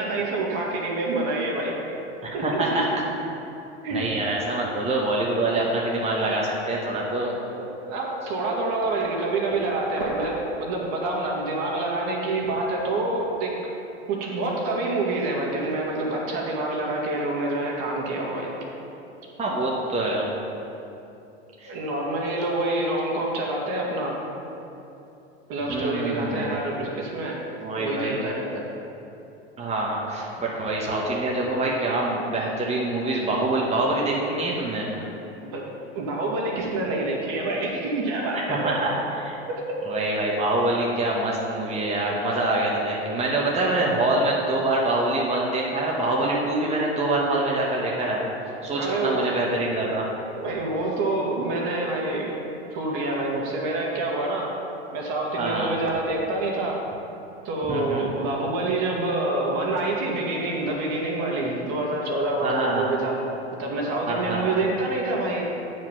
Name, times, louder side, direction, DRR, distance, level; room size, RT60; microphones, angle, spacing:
voice 1, 0.0-1.8 2.3-2.8 3.8-4.0 4.6-4.8 6.3-6.4 7.5-13.5 14.1-18.5 21.6-24.2 25.5-27.4 27.8-28.6 35.4-35.7 35.9-38.8 39.5-39.8 43.5-43.9 48.6-49.3 50.3-52.3 52.7-54.5 54.9-56.8 57.4-63.2 63.6-65.5, right 2 dB, 55° right, -2 dB, 2.1 m, -27 dB
voice 2, 2.3-3.0 3.9-7.4 19.4-20.3 21.6-21.7 25.7-26.5 27.6-28.2 29.6-34.9 38.3-38.9 39.2-39.4 39.8-48.2 48.6-50.1 55.4-55.7 57.7-58.0 62.4-62.9 64.1-64.6, right 2 dB, 20° right, -3 dB, 1.3 m, -25 dB
9.1 x 5.2 x 5.8 m, 2.9 s
hypercardioid pair, 90°, 32 cm